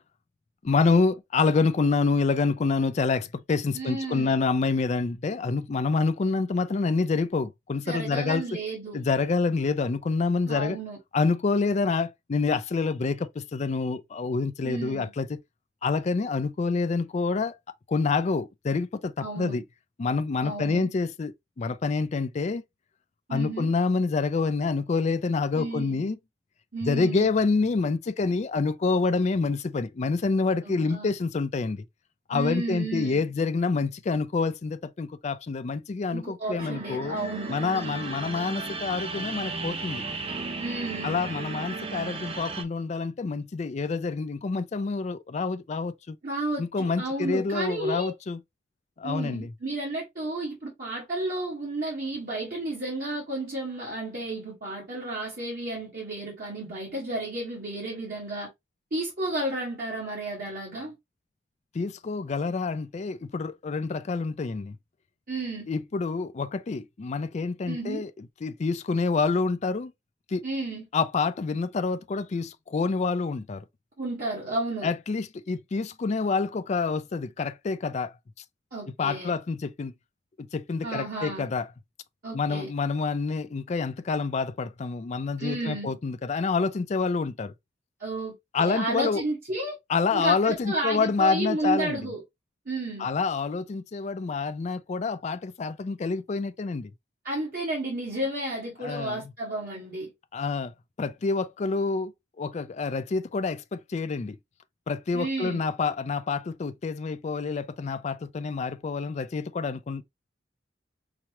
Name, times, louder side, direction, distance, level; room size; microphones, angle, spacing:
voice 1, 0.6-8.4 8.9-10.8 11.1-15.4 15.8-17.6 17.9-19.6 20.0-22.6 23.3-26.2 26.9-31.8 32.3-37.2 37.5-40.0 41.0-46.2 46.6-48.4 49.0-49.5 61.7-64.8 65.7-69.9 70.3-70.4 70.9-73.6 74.8-78.1 79.0-79.9 80.4-81.7 82.3-87.5 88.5-89.2 89.9-92.1 93.0-96.9 98.8-99.3 100.3-100.7 101.0-102.1 102.4-104.4 104.9-110.0, left 4 dB, 40° left, 0.4 m, -27 dB
voice 2, 3.7-4.4 7.8-9.1 10.5-11.0 14.6-15.1 19.2-19.6 20.4-20.9 23.3-23.7 25.5-26.1 26.7-27.3 30.6-31.1 32.3-33.3 36.1-37.6 40.6-41.2 46.2-48.1 49.0-58.5 58.9-60.9 65.3-65.7 67.6-68.0 70.4-70.9 74.0-74.9 78.7-79.3 80.8-81.5 82.2-82.7 85.4-86.0 88.0-89.7 90.1-92.2 92.6-93.1 97.2-100.1 105.1-105.7, right 2 dB, 55° right, 1.5 m, -32 dB
sound 1, 36.4-42.6, right 3 dB, 35° right, 0.7 m, -35 dB
5.7 x 2.0 x 2.9 m
head